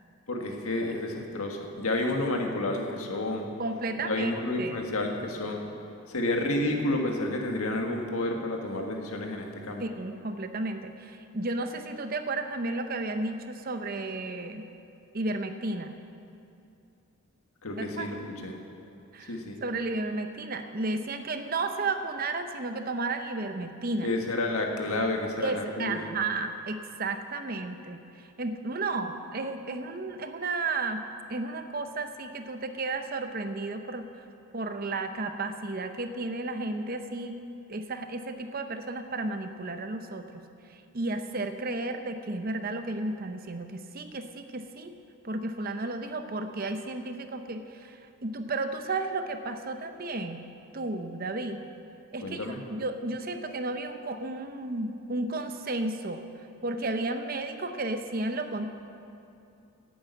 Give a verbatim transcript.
porque es que es desastroso. Ya vimos lo manipulables que son, ya vimos lo Completamente. influenciables que son. Sería ridículo pensar que tendrían algún poder para tomar decisiones en este campo. Sí, completamente. Yo no sé si tú te acuerdas también lo que habían dicho sobre ivermectina. Creo ¿Te que sí, lo acuerdas? escuché. Sí, sí. Sobre la ivermectina. Le decían que no se vacunaran, sino que tomaran ivermectina. Que esa era la clave, que esa era Es, la cura. ajá, exactamente. En- No, es, es un- es una, es una cosa así que tú te quedas sorprendido por, por la capacidad que tiene la gente así, esas- ese tipo de personas para manipular a los otros y hacer creer de que es verdad lo que ellos están diciendo, que sí, que sí, que sí, porque fulano lo dijo, porque hay científicos que... y tú- pero tú sabes lo que pasó también, tú, David, es que yo, Cuéntame. yo, yo siento que no había un, co- un, un consenso, porque había médicos que decían lo contrario.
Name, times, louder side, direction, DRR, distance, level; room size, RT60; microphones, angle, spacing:
voice 1, 0.3-3.5 4.0-5.6 6.1-9.8 17.6-18.6 19.3-19.6 24.0-26.0 52.2-52.6, left 2 dB, 80° left, 1 dB, 1.6 m, -30 dB
voice 2, 3.6-4.3 4.6-4.8 9.8-14.6 15.1-15.9 17.8-18.1 19.1-24.1 25.4-31.0 31.3-34.2 34.5-37.4 37.7-40.5 40.9-44.9 45.2-50.4 50.7-51.6 52.1-56.2 56.6-58.7, right 2 dB, 40° right, 8 dB, 0.7 m, -33 dB
11.5 x 8.7 x 8.3 m, 2.6 s
head